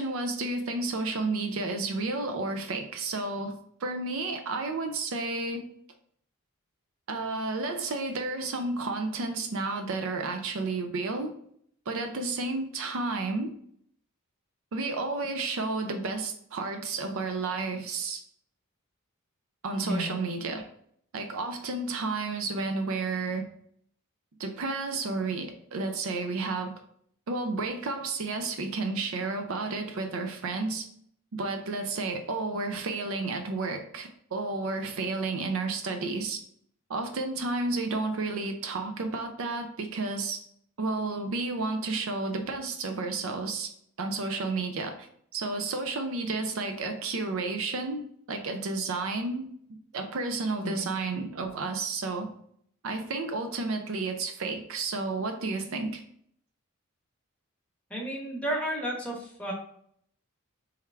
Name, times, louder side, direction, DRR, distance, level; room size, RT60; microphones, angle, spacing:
voice 1, 0.0-5.7 7.1-11.3 11.9-13.5 14.7-18.2 19.6-20.7 21.1-23.5 24.4-26.7 27.3-30.9 31.3-36.4 36.9-40.4 40.8-43.7 44.0-45.1 45.3-52.3 52.8-56.0, right 3 dB, 65° right, 6 dB, 0.5 m, -31 dB
voice 2, 57.9-59.5, right 1 dB, 5° left, -3 dB, 1.0 m, -32 dB
3.4 x 3.3 x 3.2 m, 0.66 s
head